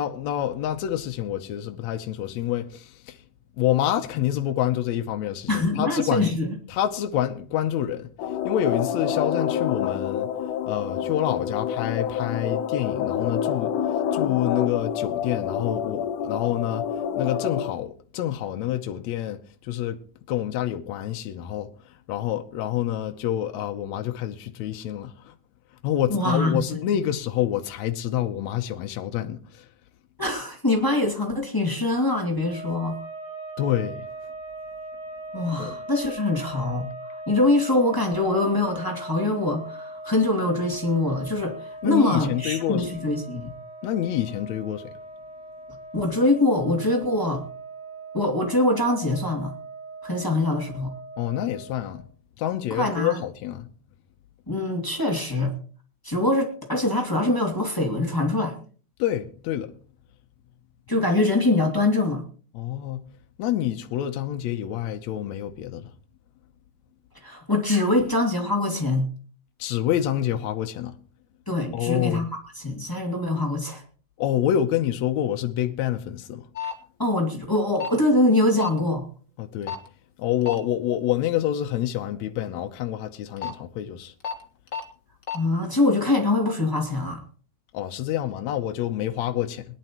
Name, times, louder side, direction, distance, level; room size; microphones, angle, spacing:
voice 1, 0.0-3.2 3.6-6.3 6.7-8.1 8.4-10.3 10.7-13.7 14.1-16.8 17.2-20.0 20.3-21.7 22.1-25.3 25.8-29.6 33.6-34.1 35.6-35.8 41.8-42.9 43.8-44.8 51.2-52.0 52.4-53.7 59.0-59.7 62.6-63.0 63.4-65.9 69.6-71.0 71.7-72.3 74.2-76.4 79.4-79.8 80.2-84.1 87.7-89.7, left 11 dB, 70° left, 2.0 m, -27 dB
voice 2, 5.5-6.5 26.1-26.6 30.2-33.0 35.3-36.9 37.3-43.5 45.9-47.4 48.1-49.5 50.0-50.9 52.7-53.2 54.5-55.5 56.0-58.6 60.9-62.2 67.2-69.1 71.4-72.3 72.5-73.8 77.0-79.0 85.3-87.2, left 2 dB, 10° left, 1.7 m, -23 dB
sound 1, 8.2-17.7, left 9 dB, 85° left, 2.2 m, -27 dB
sound 2, 32.4-52.0, right 2 dB, 75° right, 5.0 m, -40 dB
sound 3, 76.6-76.7 77.8-78.0 78.6-78.8 79.7-79.9 80.4-80.6 83.1-83.5 84.2-84.4 84.7-84.8 85.2-85.4, left 7 dB, 40° left, 1.2 m, -30 dB
21.5 x 11.0 x 3.0 m
omnidirectional pair, 3.5 m